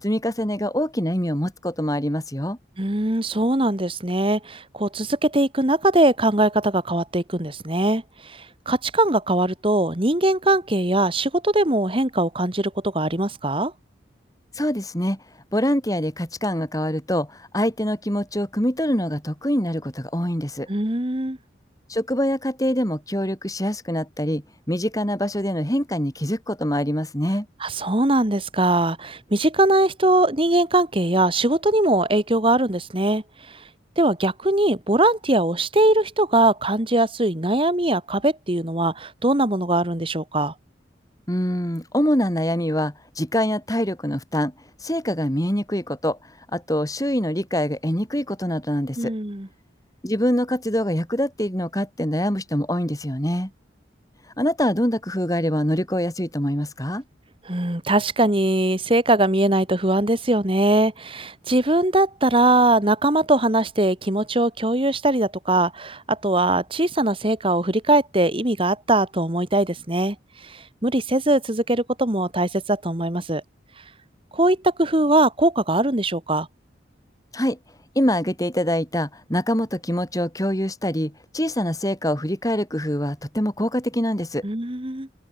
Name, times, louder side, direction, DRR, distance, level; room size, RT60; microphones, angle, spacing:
voice 1, 0.0-2.6 14.5-15.2 15.5-20.7 21.9-27.5 41.3-44.5 44.8-46.2 46.5-49.1 50.0-53.5 54.4-57.0 77.3-77.6 77.9-84.4, equal, 20° left, 4.4 m, -24 dB
voice 2, 2.8-13.7 20.7-21.4 27.6-33.7 34.0-40.5 49.0-49.5 57.4-73.4 74.3-76.5 84.4-85.1, right 1 dB, 30° right, 1.9 m, -21 dB
open air
head